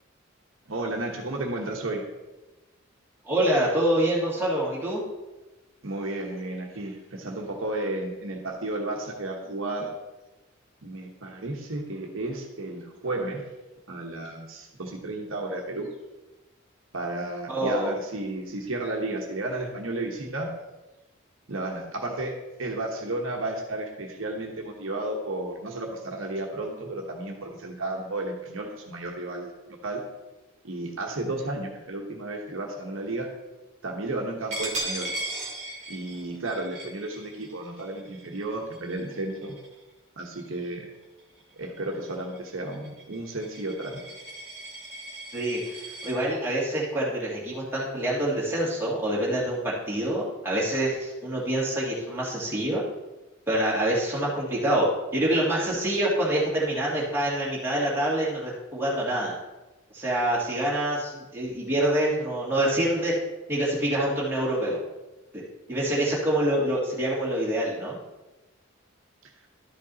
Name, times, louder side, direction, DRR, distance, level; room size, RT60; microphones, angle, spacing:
voice 1, 0.7-2.0 5.8-9.9 10.8-13.4 13.9-15.9 16.9-20.5 21.5-30.0 30.6-33.3 33.8-35.1 35.9-39.6 40.2-40.9 41.5-44.0, right 2 dB, 70° right, 1 dB, 1.1 m, -33 dB
voice 2, 3.3-5.0 17.5-17.9 45.3-52.8 53.5-54.9 55.1-59.3 59.9-63.1 63.5-64.8 65.7-68.0, right 1 dB, 10° right, -6 dB, 2.3 m, -26 dB
Coin (dropping), 34.5-39.9 40.4-40.6 41.0-46.1, right 1 dB, 35° right, 2.0 m, -38 dB
12.0 x 5.2 x 4.1 m, 1.1 s
head